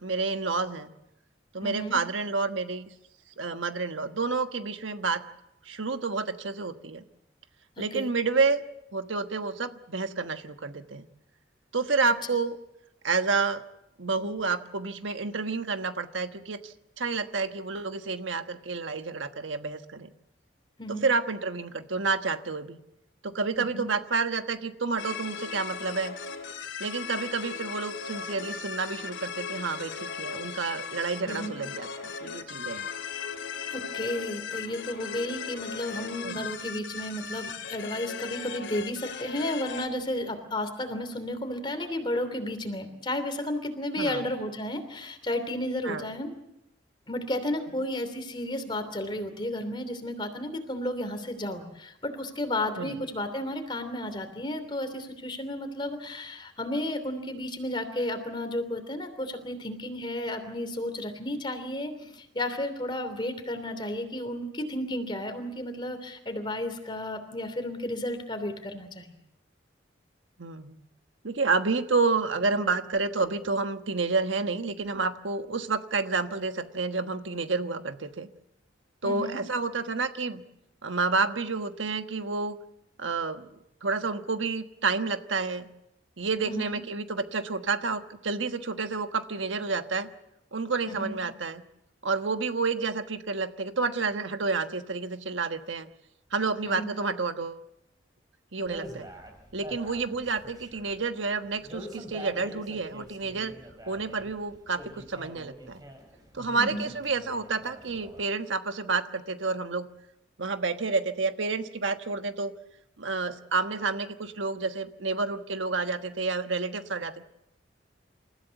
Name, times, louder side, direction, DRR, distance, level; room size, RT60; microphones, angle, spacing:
voice 1, 0.0-0.9 1.5-2.9 3.4-5.2 5.6-7.0 7.8-8.6 8.9-11.1 11.7-12.6 13.0-13.6 14.0-20.1 20.9-22.8 23.2-26.1 26.8-32.9 36.2-36.4 44.0-44.3 45.8-46.1 52.8-52.9 70.4-70.8 71.2-78.3 79.0-80.4 80.8-82.6 83.0-83.5 83.8-85.7 86.2-90.1 90.5-91.6 92.0-95.9 96.3-97.6 98.5-99.1 99.5-103.5 103.9-105.8 106.3-109.9 110.4-112.5 113.0-117.2, right 4 dB, 85° right, 8 dB, 1.3 m, -29 dB
voice 2, 1.6-2.0 7.9-8.1 20.8-21.1 23.6-23.9 31.3-31.6 33.7-46.3 47.1-69.1 79.0-79.4 86.4-86.8 90.9-91.2 96.6-96.9 106.6-106.9, left 1 dB, 25° left, 8 dB, 3.0 m, -33 dB
sound 1, 25.0-39.9, left 6 dB, 85° left, 2.7 m, -37 dB
sound 2, 98.6-108.2, equal, 20° right, 4.1 m, -45 dB
28.0 x 15.0 x 8.3 m, 0.85 s
head